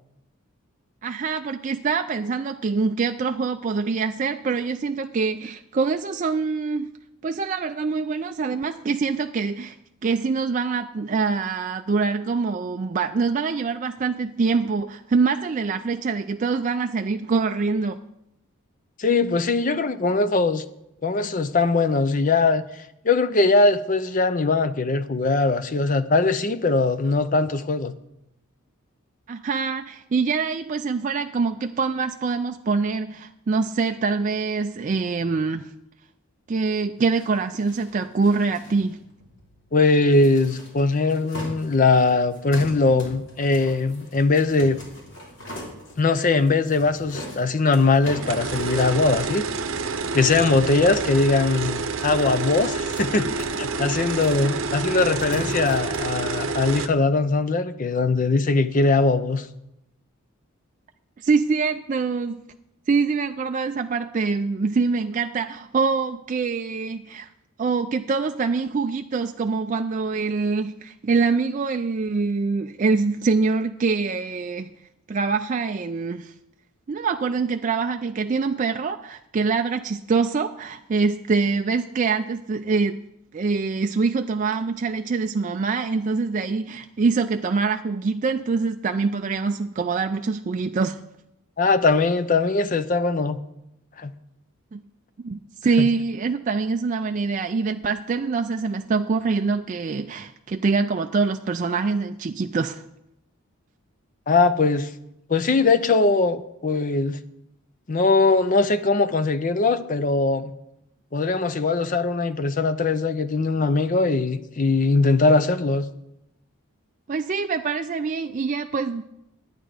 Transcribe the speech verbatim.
Ajá, porque estaba pensando que en qué otro juego podría ser, pero yo siento que con eso son, pues son la verdad muy buenos. Además que siento que, que sí nos van a, a durar como, ba- nos van a llevar bastante tiempo, más el de la flecha, de que todos van a salir corriendo. Sí, pues sí, yo creo que con esos, con esos están buenos y ya, yo creo que ya después ya ni van a querer jugar o así, o sea, tal vez sí, pero no tantos juegos. Ajá, y ya ahí pues en fuera como qué po- más podemos poner, no sé, tal vez em, qué, qué decoración se te ocurre a ti. Pues poner la, por ejemplo, eh, en vez de, no sé, en vez de vasos así normales para servir agua o así, que sean botellas que digan agua voz, haciendo, haciendo referencia a- al hijo de Adam Sandler, que donde dice que quiere agua voz. Sí, cierto. Sí, sí me acuerdo de esa parte. Sí, me encanta. O que, o que todos también juguitos, como cuando el, el amigo, el, el señor que eh, trabaja en, no me acuerdo en qué trabaja, que, que tiene un perro que ladra chistoso. Este, ves que antes eh, eh, su hijo tomaba mucha leche de su mamá, entonces de ahí hizo que tomara juguito, entonces también podríamos como dar muchos juguitos. Ah, también, también ese está bueno. Sí, eso también es una buena idea. Y del pastel, no sé, se me está ocurriendo que, que tenga como todos los personajes en chiquitos. Ah, pues, pues sí, de hecho, pues no, no sé cómo conseguirlos, pero podríamos igual usar una impresora tres D que tiene un amigo y, y intentar hacerlos. Pues sí, me parece bien. Y ya pues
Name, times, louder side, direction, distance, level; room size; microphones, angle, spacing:
voice 1, 1.0-6.9 7.2-9.8 10.0-18.0 29.3-35.7 36.5-39.0 61.2-62.4 62.9-67.3 67.6-74.7 75.1-76.3 76.9-83.0 83.3-91.0 94.7-94.8 95.2-102.8 117.1-119.0, right 4 dB, 35° right, 0.3 m, -24 dB
voice 2, 19.0-20.6 21.0-22.6 23.0-27.9 39.7-44.8 46.0-49.4 50.1-53.3 53.6-59.5 91.6-93.4 94.0-94.1 95.8-95.9 104.3-104.9 105.3-107.2 107.9-110.5 111.1-115.9, left 3 dB, 35° left, 0.5 m, -21 dB
sound 1, 36.9-56.0, left 1 dB, 55° left, 3.2 m, -42 dB
sound 2, 48.2-56.9, right 4 dB, 60° right, 0.7 m, -28 dB
11.0 x 9.0 x 4.9 m
head